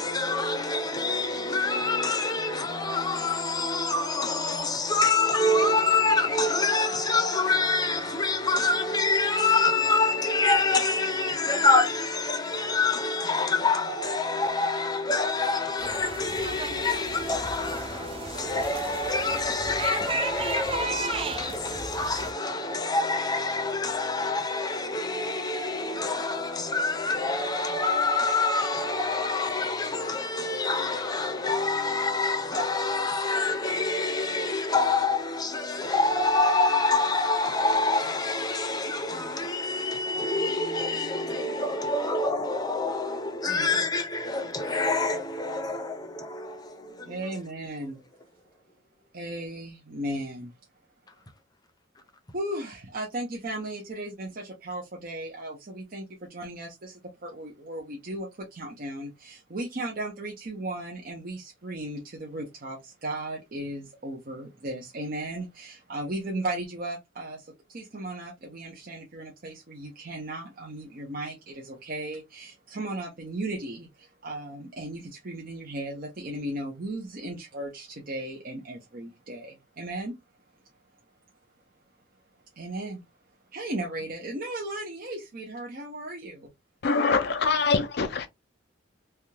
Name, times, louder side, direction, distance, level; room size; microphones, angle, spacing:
voice 1, 0.0-47.2, left 3 dB, 20° left, 0.7 m, -26 dB
sound 1, 15.8-22.3, right 4 dB, 30° right, 0.4 m, -35 dB
voice 2, 43.5-43.8 47.0-48.0 49.1-50.5 52.3-80.2 82.6-83.0 83.5-86.5, right 1 dB, 50° right, 0.8 m, -36 dB
voice 3, 86.8-88.3, left 4 dB, 60° left, 0.4 m, -24 dB
3.4 x 2.3 x 2.7 m
head